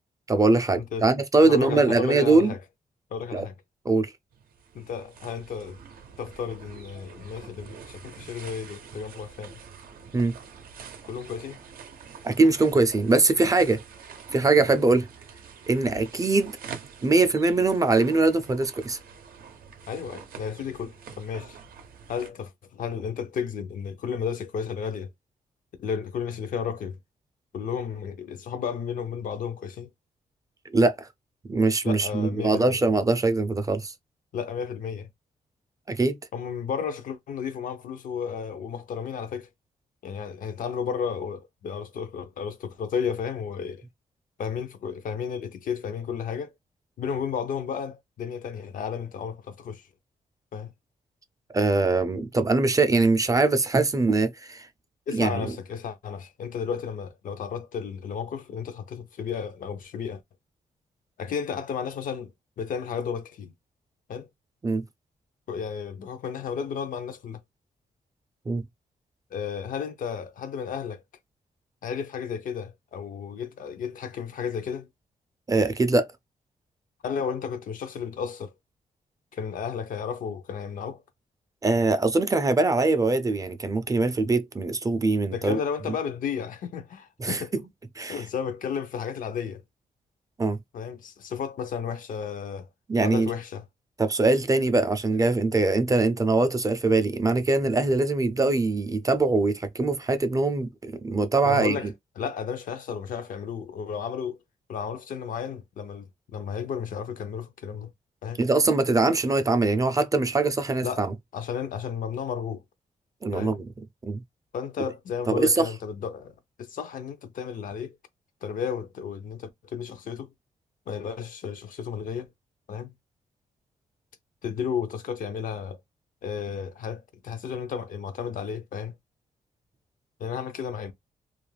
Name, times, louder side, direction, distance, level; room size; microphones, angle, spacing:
voice 1, 0.3-2.5 3.3-3.5 3.9-4.1 10.1-10.3 12.2-13.8 14.3-15.1 15.7-16.6 17.0-19.0 30.7-31.1 31.5-33.9 35.9-36.2 51.5-54.7 55.1-55.5 64.6-64.8 68.5-68.6 75.5-76.1 81.6-85.6 87.2-87.6 88.0-88.2 90.4-90.6 92.9-93.3 94.0-101.8 108.4-111.1 113.2-113.6 114.0-114.2 115.3-115.7, right 3 dB, 25° right, 0.4 m, -22 dB
voice 2, 1.4-2.6 3.1-3.6 4.7-5.8 6.2-9.6 11.0-11.6 14.6-14.7 19.9-21.6 22.1-25.1 25.8-27.0 27.5-29.9 31.8-32.8 34.3-35.1 36.3-39.5 40.0-43.8 44.4-46.5 47.0-49.9 50.5-50.7 55.1-60.2 61.2-62.3 62.6-63.5 64.1-64.3 65.5-67.4 69.3-71.0 71.8-74.9 77.0-78.5 79.3-81.0 85.3-87.5 88.1-89.6 90.7-92.7 93.0-93.6 101.4-101.9 102.2-104.4 104.7-107.9 108.2-108.4 110.8-112.6 113.3-113.6 114.5-117.9 118.4-120.3 120.9-122.3 122.7-122.9 124.4-125.8 126.2-129.0 130.2-130.9, left 7 dB, 70° left, 0.5 m, -33 dB
sound 1, 4.3-22.3, right 6 dB, 85° right, 0.5 m, -46 dB
2.4 x 2.1 x 3.2 m
cardioid pair, 90°, 14 cm